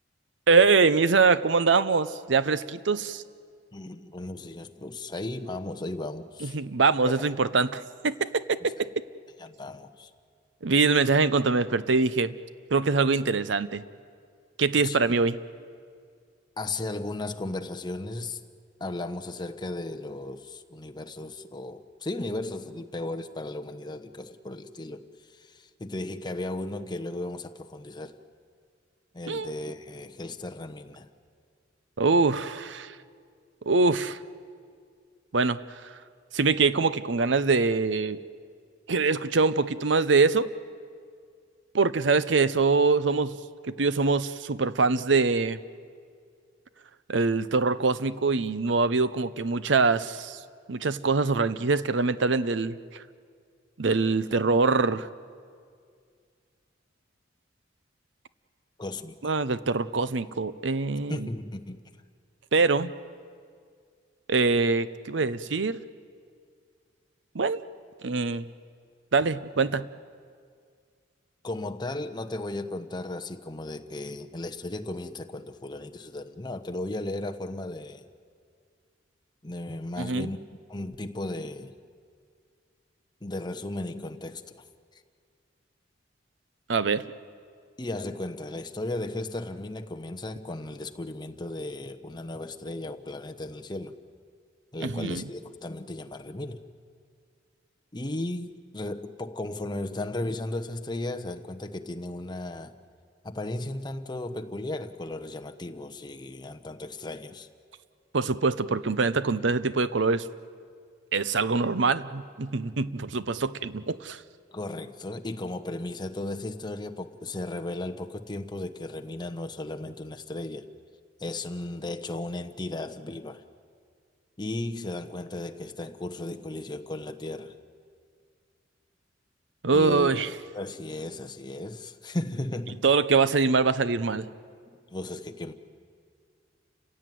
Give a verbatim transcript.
Hey, Misa, ¿cómo andamos? ¿Ya fresquitos? Mm, Buenos días, pues ahí vamos, ahí vamos. Vamos, eso es importante. Pues ahí, ahí andamos. Vi el mensaje en cuanto me desperté y dije, creo que es algo interesante. ¿Qué tienes para mí Sí. hoy? Hace algunas conversaciones hablamos acerca de los universos, o sí, universos peores para la humanidad y cosas por el estilo. Y te dije que había uno que luego íbamos a profundizar, el de eh, Hellstar Ramina. Uf, uf. Bueno, sí me quedé como que con ganas de querer escuchar un poquito más de eso, porque sabes que eso somos, que tú y yo somos super fans de el terror cósmico y no ha habido como que muchas, muchas cosas o franquicias que realmente hablen del, del terror. Cósmico. Ah, del terror cósmico. Eh, pero, eh, ¿qué iba a decir? Bueno, mm, dale, cuenta. Como tal, no te voy a contar así como de que la historia comienza cuando fulanito se da. No, te lo voy a leer a forma de, de más Ujú. bien un tipo de, de resumen y contexto. A ver. Y haz de cuenta, la historia de Gesta Remina comienza con el descubrimiento de una nueva estrella o planeta en el cielo, la cual decide Ujú. justamente llamar Remina. Y re- po- conforme están revisando esa estrella, se dan cuenta que tiene una apariencia un tanto peculiar, colores llamativos y un tanto extraños. Por supuesto, porque un planeta con ese tipo de colores es algo normal. Por supuesto que no. Correcto, y como premisa de toda esta historia, po- se revela al poco tiempo de que Remina no es solamente una estrella, es un, de hecho una entidad viva. Y se dan cuenta de que está en curso de colisión con la Tierra. Uy, Y así es, así es. y todo lo que va a salir mal va a salir mal. Pues es que, que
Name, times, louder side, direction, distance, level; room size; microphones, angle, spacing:
voice 1, 0.5-3.2 6.4-8.4 10.6-12.3 12.7-13.8 14.6-15.4 29.3-29.5 32.0-33.0 33.7-34.2 35.3-35.6 36.3-38.2 38.9-40.5 41.7-43.4 43.7-45.6 47.1-50.4 50.7-53.0 53.8-55.1 59.2-61.3 62.5-62.9 64.3-65.8 67.3-67.6 68.0-68.5 69.1-69.9 80.0-80.3 86.7-87.0 94.8-95.2 108.1-110.3 111.1-114.2 129.6-130.3 132.8-134.3, right 4 dB, 70° right, 0.7 m, -24 dB
voice 2, 3.7-6.6 7.0-7.2 9.4-10.1 14.8-15.0 16.6-18.4 18.8-25.1 25.3-28.2 29.1-31.1 58.8-59.4 61.1-61.8 71.4-78.0 79.4-80.4 80.7-81.7 83.2-84.6 87.8-94.0 94.7-96.6 97.9-102.7 103.2-107.5 114.5-120.7 121.2-123.4 124.4-127.5 129.7-130.1 130.5-132.8 134.7-135.5, left 2 dB, 25° left, 1.0 m, -35 dB
29.5 x 16.5 x 9.3 m
head